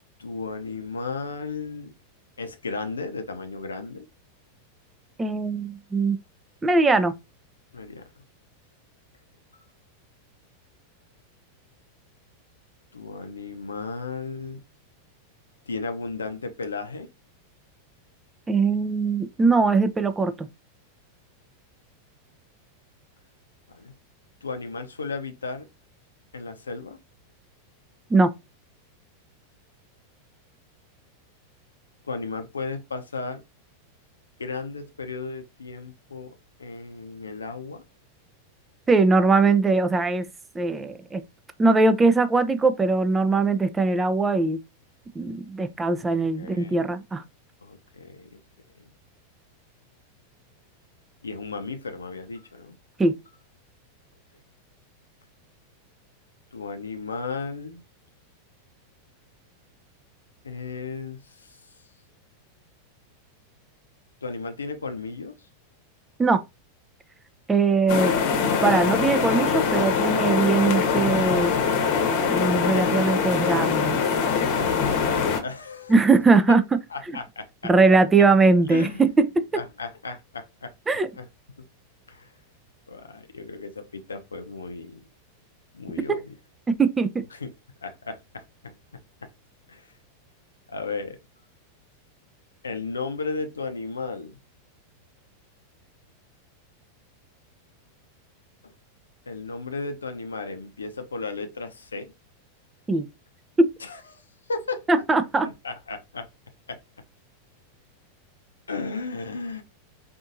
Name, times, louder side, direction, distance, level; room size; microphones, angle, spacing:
voice 1, 0.2-1.9 2.4-4.1 7.7-8.1 12.9-14.6 15.7-17.1 23.7-23.9 24.4-25.7 26.3-27.0 32.0-33.4 34.4-36.3 36.6-37.8 46.4-46.9 47.6-48.4 48.8-48.9 51.2-52.8 56.5-57.8 60.4-61.6 64.2-65.3 75.4-75.9 76.9-77.7 78.7-79.0 79.5-80.7 81.1-81.3 81.6-81.7 82.1-82.3 82.9-85.0 85.7-86.3 87.3-87.5 87.8-88.7 89.2-89.3 89.7-89.9 90.7-91.2 92.6-94.4 98.6-98.7 99.3-102.1 103.8-104.2 104.5-104.8 105.4-106.3 106.7-106.8 108.7-109.6, left 4 dB, 75° left, 0.6 m, -34 dB
voice 2, 5.2-6.2 6.6-7.2 18.5-20.3 28.1-28.3 38.9-40.3 40.5-41.2 41.6-44.6 45.2-47.2 53.0-53.1 66.2-66.4 67.5-68.1 68.6-71.5 72.3-74.0 75.9-76.6 77.6-79.3 80.9-81.1 86.1-86.2 86.8-87.1 102.9-103.1 103.6-103.7 104.9-105.5, right 3 dB, 15° right, 0.4 m, -20 dB
sound 1, 67.9-75.4, left 6 dB, 50° left, 0.9 m, -23 dB
4.3 x 2.7 x 2.6 m
figure-of-eight pair, 90°, 0 cm